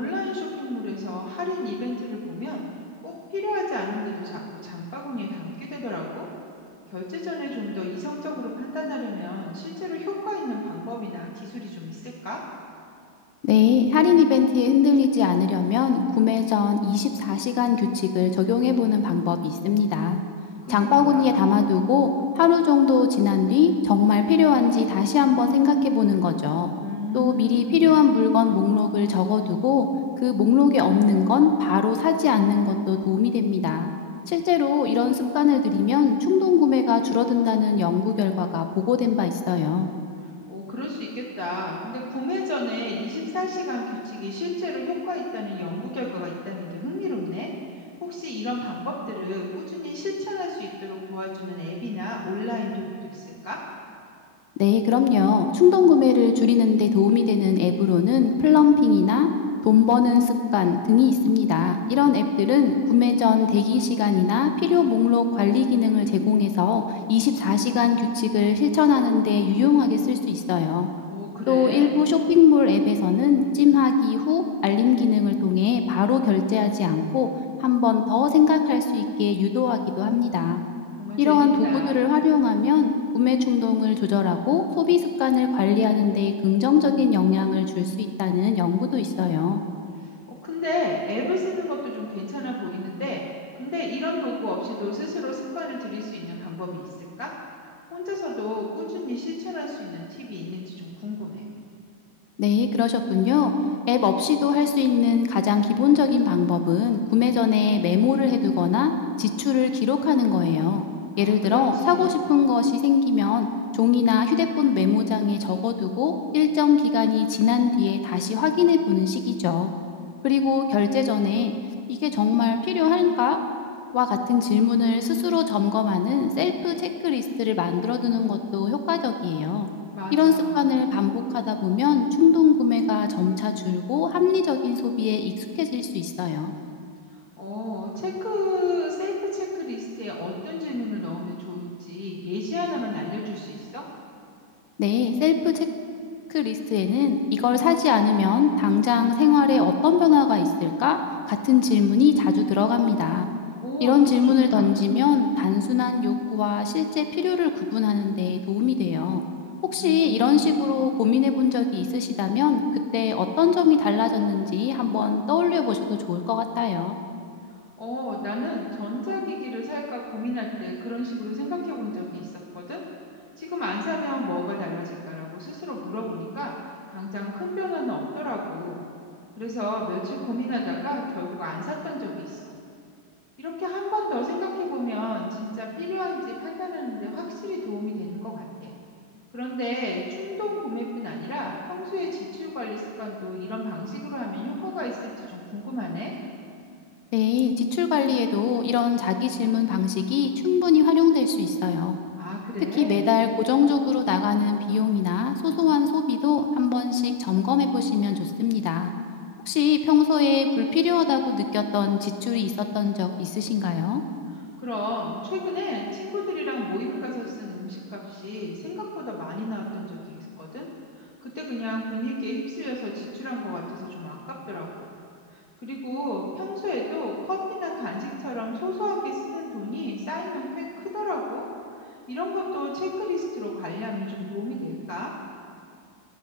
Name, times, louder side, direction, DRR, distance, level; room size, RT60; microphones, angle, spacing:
voice 1, 0.0-2.6 3.0-6.3 6.9-12.4 20.6-21.2 26.8-28.0 40.2-53.6 71.1-72.1 81.0-82.1 90.0-93.2 93.5-97.3 97.9-101.4 111.2-112.2 129.9-130.7 137.1-143.8 153.6-154.7 159.8-160.6 167.5-172.8 173.4-178.8 179.4-182.4 183.4-188.7 189.3-196.1 202.2-203.2 214.3-220.7 221.0-224.9 225.3-231.5 231.8-235.1, left 2 dB, 50° left, -2 dB, 1.0 m, -31 dB
voice 2, 13.4-20.2 20.7-26.7 27.1-29.9 30.2-33.9 34.3-39.9 54.6-59.3 59.6-70.9 71.5-77.3 77.6-80.6 81.2-89.6 102.4-103.5 103.9-108.9 109.2-110.9 111.2-113.5 113.7-119.7 120.2-121.5 121.9-123.4 123.9-129.7 130.1-136.5 144.8-145.7 146.3-151.0 151.3-153.3 153.8-159.2 159.7-162.6 162.9-167.0 197.1-202.0 202.8-208.9 209.5-214.0, left 7 dB, 85° left, 8 dB, 2.5 m, -21 dB
18.5 x 11.5 x 6.3 m, 2.3 s
omnidirectional pair, 4.0 m